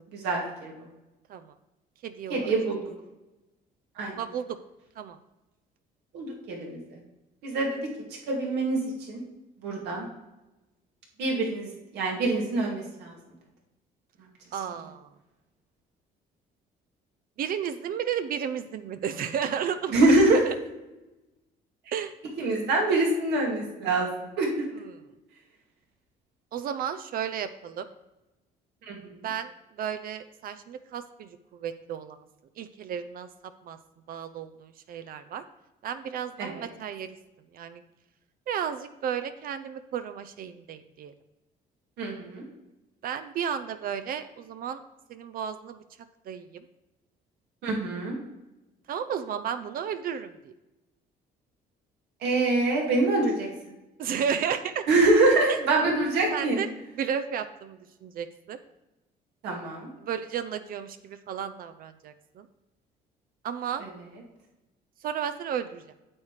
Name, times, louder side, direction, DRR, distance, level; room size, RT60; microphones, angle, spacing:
voice 1, 0.1-0.7 2.3-2.8 4.0-4.2 6.1-7.0 7.4-7.9 8.3-8.8 9.1-9.2 9.6-10.1 11.2-13.2 19.9-20.4 22.4-24.8 28.9-29.2 36.4-36.5 42.0-42.5 47.6-48.2 52.2-53.5 54.9-56.6 59.4-59.9 63.8-63.9, right 2 dB, 80° right, -1 dB, 2.4 m, -25 dB
voice 2, 2.0-2.5 4.2-4.6 5.0-5.2 14.5-15.1 17.4-20.5 21.9-22.1 24.7-25.0 26.5-27.9 29.2-29.5 29.8-32.2 32.6-33.3 33.6-33.8 34.1-35.4 35.8-37.2 37.5-37.8 38.5-41.1 43.0-44.8 45.1-45.8 46.3-46.6 48.9-50.5 54.0-54.9 55.5-55.6 56.3-56.7 57.0-58.6 60.0-62.5 63.4-63.8 65.0-65.8, right 8 dB, 60° right, 11 dB, 0.5 m, -33 dB
8.7 x 7.2 x 3.3 m, 1.0 s
cardioid pair, 110°, 17 cm